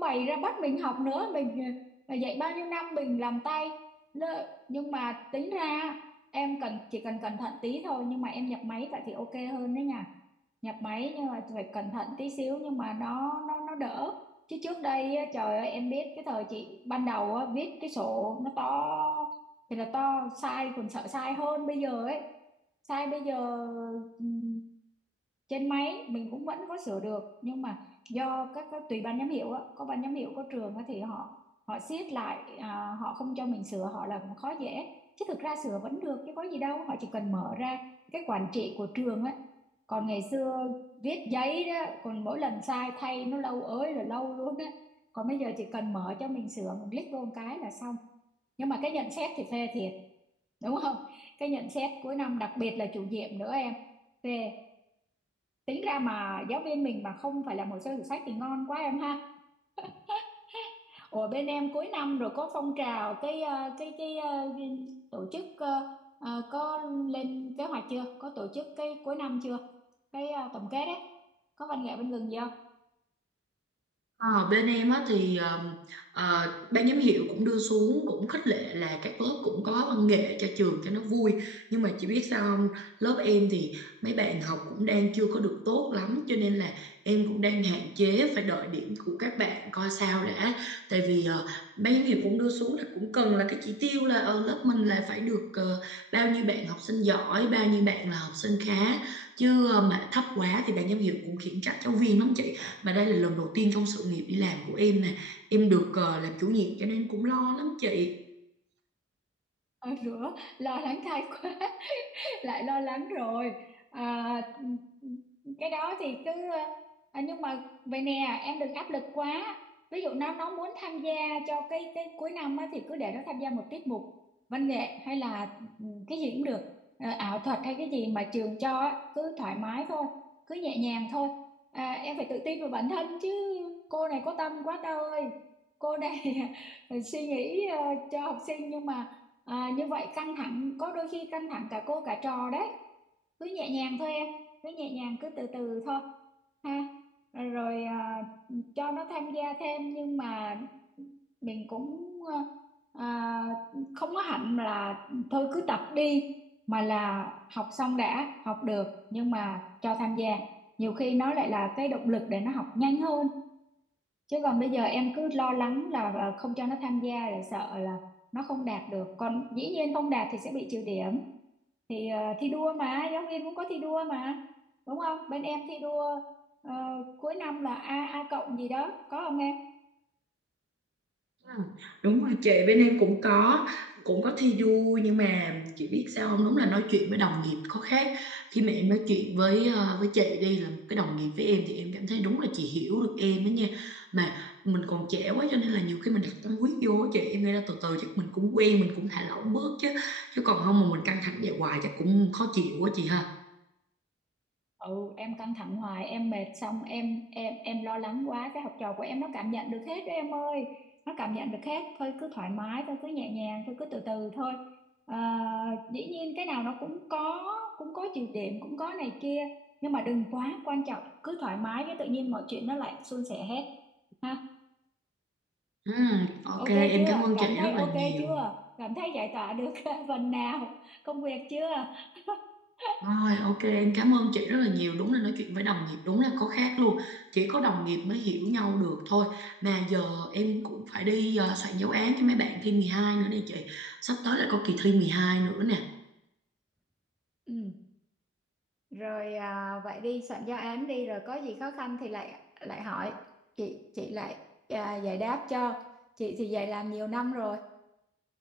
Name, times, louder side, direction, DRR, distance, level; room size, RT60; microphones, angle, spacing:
voice 1, 0.0-1.7 2.1-3.7 4.1-6.0 6.3-10.1 10.6-14.1 14.5-19.3 19.7-22.2 22.9-24.6 25.5-27.8 28.1-31.3 31.7-34.9 35.2-37.8 38.1-39.3 39.9-40.8 41.0-44.7 45.1-48.0 48.6-49.9 50.6-53.8 54.2-54.5 55.7-59.2 59.8-60.2 60.5-65.9 66.2-69.6 70.1-71.0 71.6-72.5 109.8-113.5 113.9-115.2 115.4-116.7 117.1-119.6 119.9-124.0 124.5-126.6 127.0-130.1 130.5-131.3 131.7-135.3 135.8-139.1 139.5-142.7 143.4-144.3 144.6-146.0 146.6-146.9 147.3-150.7 151.0-151.1 151.4-152.5 152.9-156.2 156.7-160.4 160.8-163.3 164.3-168.0 168.3-171.2 171.9-174.4 174.9-176.2 176.6-179.6 204.8-210.7 211.1-214.6 215.1-219.5 219.8-223.6 224.2-224.4 226.4-228.5 228.8-232.4 232.8-233.0 233.3-233.4 247.5-247.7 248.9-253.1 253.6-254.4 254.7-255.8 256.2-257.6, right 1 dB, 5° right, 2 dB, 0.6 m, -34 dB
voice 2, 74.2-108.2 181.4-203.3 225.9-228.3 233.0-245.8, right 1 dB, 60° right, 7 dB, 0.8 m, -27 dB
16.5 x 5.5 x 3.2 m, 0.84 s
head